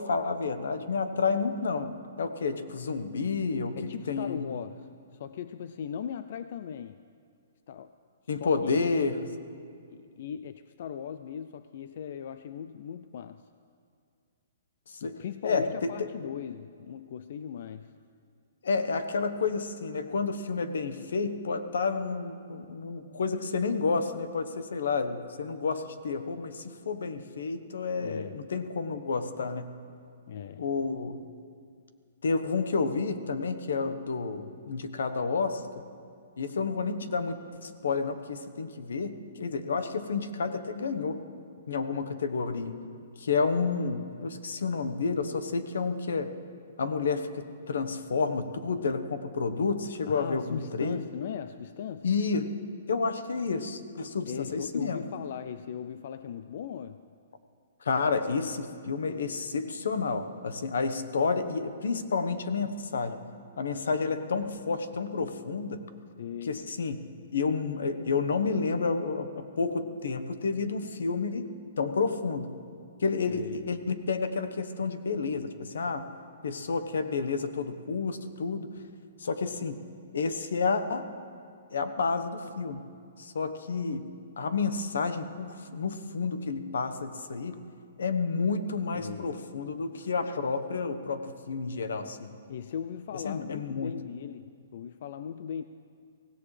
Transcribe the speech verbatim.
falar a verdade, me atrai muito não. É o que? Tipo zumbi? O que, é tipo que tem? Star Wars. Só que, tipo assim, não me atrai também. Star... Tem só poder. E, e é tipo Star Wars mesmo, só que esse é, eu achei muito, muito massa. Principalmente é, a parte dois, gostei demais. É, é aquela coisa assim, né? Quando o filme é bem feito, pode estar numa coisa que você nem gosta, né? Pode ser, sei lá, você não gosta de terror, mas se for bem feito, é, é. não tem como não gostar, né? É. O... Teve um que eu vi também, que é o do indicado ao Oscar, e esse eu não vou nem te dar muito spoiler, não, porque você tem que ver. Quer dizer, eu acho que foi indicado e até ganhou em alguma categoria, que é um... Eu esqueci o nome dele, eu só sei que é um que é... A mulher fica, transforma tudo, ela compra produtos, você chegou ah, a ver algum trailer. Não é a substância? E eu acho que é isso, a substância, é, é isso eu, eu mesmo. Ouvi falar, esse, eu ouvi falar que é muito bom. Cara, esse filme é excepcional. Assim, a história e principalmente a mensagem. A mensagem ela é tão forte, tão profunda, Sim. que assim, eu, eu não me lembro há pouco tempo ter visto um filme tão profundo. Que ele, ele, ele pega aquela questão de beleza, tipo assim, ah, pessoa quer beleza a todo custo, tudo. Só que assim, esse é a, é a base do filme. Só que a mensagem no fundo que ele passa disso aí é muito mais profundo do que a própria, o próprio filme em geral. Assim. Esse eu ouvi falar é, muito, é muito bem dele. Eu ouvi falar muito bem.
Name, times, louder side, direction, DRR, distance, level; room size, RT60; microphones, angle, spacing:
voice 1, 0.0-1.9 2.2-4.5 8.3-9.1 14.9-15.2 15.4-16.1 18.6-29.7 30.6-31.2 32.2-35.6 36.4-37.4 37.6-41.2 41.7-42.8 43.2-46.3 46.8-51.0 52.0-52.5 52.9-55.0 57.8-63.2 63.6-65.8 66.4-67.0 67.3-71.5 71.8-72.5 73.0-76.1 76.4-78.7 79.2-79.8 80.1-81.1 81.7-82.8 83.2-84.0 84.4-87.6 88.0-92.4 93.2-93.9, left 4 dB, 80° left, 10 dB, 1.1 m, -30 dB
voice 2, 3.8-7.0 7.7-7.9 8.4-9.2 9.9-13.4 15.0-17.9 28.0-28.4 30.3-30.7 50.1-52.1 54.3-57.0 66.2-66.7 73.3-73.7 88.9-89.4 92.5-95.6, left 8 dB, 55° left, 12 dB, 0.4 m, -38 dB
24.5 x 17.0 x 3.3 m, 2.3 s
hypercardioid pair, 160°, 0 cm